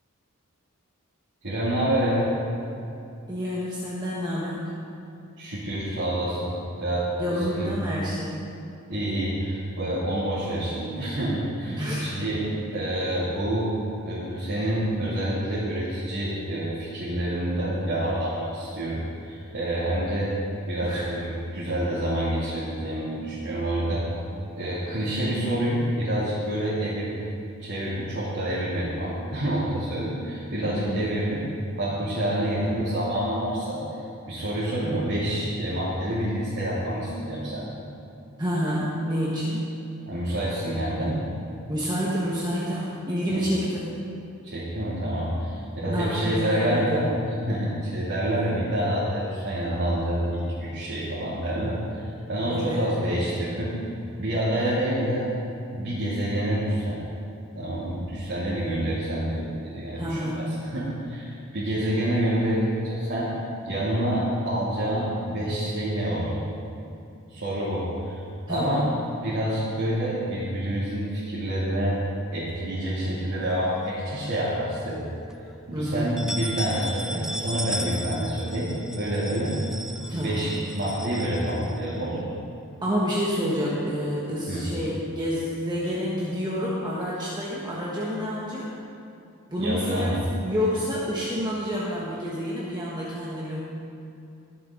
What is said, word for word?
İrem, ne haber ya? İyi Elif, senden ne haber? Şükür, sağ olasın. Hayat nasıl Yolunda gidiyor? mı her şey? İyi iyi. Ve onu boş ver şimdi. Şey, e, bu e, senin özellikle üretici e, fikirlerinden yararlanmak istiyorum. E, hem de birazcık böyle güzel de zaman geçirebileceğimi düşünüyorum. O yüzden e, klişe bir soruyu birazcık böyle evirdim, çevirdim. Çok da evirmedim ama onu da söyleyeyim. Birazcık evirdim. Farklı bir şey haline getirdim. Zamanın varsa bir soruyu sorayım mı? Beş e, maddeli bir liste yapmanı isteyeceğim senden. Ha ha, ne için? Ha, müsaitsin yani, değil mi? Müsaitim müsaitim. İlgimi İyi. çekti. Çekti mi? Tamam. Ya hep Ha, şey dinliyorum derler hadi. ya, şey derler ya, bir tane at alırsan yanına alacağın ilk üç şey falan derler. Ben onu çok Evet. az değiştirdim. Bir adaya değil de bir gezegene düşsen. Tamam mı? Düşsen de bir gönderirsen de yani Ha ha. düşünmez. Bir gezegene gönderilsen yanına alacağın beş şey ne olur? Soru bu. Ama Tamam. birazcık böyle birbirimizin fikirlerine etkileyecek şekilde devam etmek için şey yapmak istedim. Hı hı. Sen bir tane söyle, sonra ben bir tane söyleyeyim. Öyle öyle Tamam. beş maddeyi böyle tamamlayalım, olur mu? Ama bir şey soracağım. Ee, Hı. şey gezegene gidiyorum. Araçtayım. Araca mı ne alacağım? Bunu mu Yanına söylüyorsun? Yoksa ışınlanacağım ben bir gezegene bir anda kendimi.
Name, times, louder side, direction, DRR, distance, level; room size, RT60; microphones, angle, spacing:
voice 1, 1.4-2.3 5.4-7.7 8.9-13.7 14.0-20.3 20.7-24.1 24.6-27.2 27.6-31.4 31.8-33.8 34.3-37.7 40.1-41.2 43.3-43.4 44.4-53.8 54.2-55.3 55.7-57.0 57.5-63.4 63.6-66.4 67.3-68.2 68.5-68.8 69.2-72.0 72.3-75.0 75.7-79.6 80.1-82.3 84.5-84.7 89.6-90.2, right 1 dB, 60° right, -9 dB, 2.7 m, -27 dB
voice 2, 3.3-4.7 7.2-8.4 11.8-12.1 20.8-21.1 30.7-31.0 38.4-39.7 41.7-44.0 45.8-47.0 52.5-52.9 57.5-57.7 59.9-60.5 68.5-68.9 75.7-76.2 80.1-80.5 82.8-88.7 89.5-93.6, equal, 20° right, -6 dB, 1.4 m, -28 dB
sound 1, 73.5-74.4 74.8-74.9 75.3-75.4 76.0-82.2, right 1 dB, 5° right, 0.5 m, -36 dB
20.5 x 7.6 x 3.8 m, 2.7 s
head